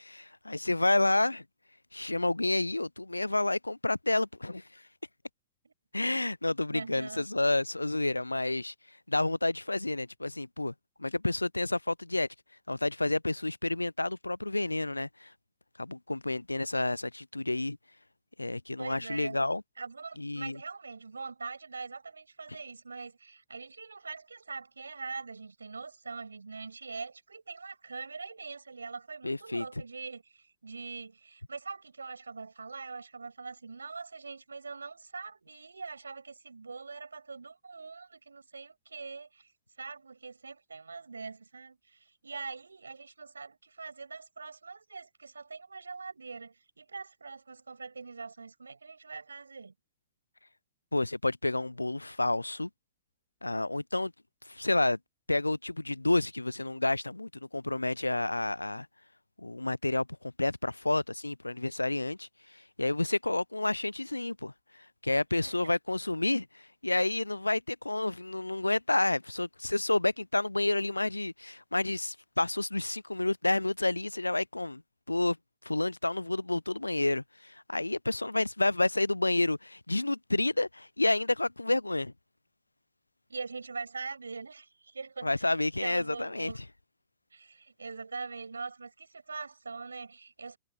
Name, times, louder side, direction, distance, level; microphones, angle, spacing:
voice 1, 0.0-1.4 1.9-4.8 5.9-8.7 9.1-10.7 11.0-12.3 12.7-15.3 15.8-17.8 18.4-19.6 20.2-20.6 29.2-29.7 50.9-52.7 53.4-54.1 54.5-55.0 55.3-58.9 59.4-64.5 65.0-74.8 75.1-75.4 75.6-82.1 85.2-86.5, left 2 dB, 90° left, 0.4 m, -30 dB
voice 2, 6.7-7.3 18.8-19.4 19.8-39.5 39.8-49.7 65.4-65.6 83.3-86.6 87.3-90.6, right 4 dB, 80° right, 8.0 m, -43 dB
figure-of-eight pair, 100°, 0 cm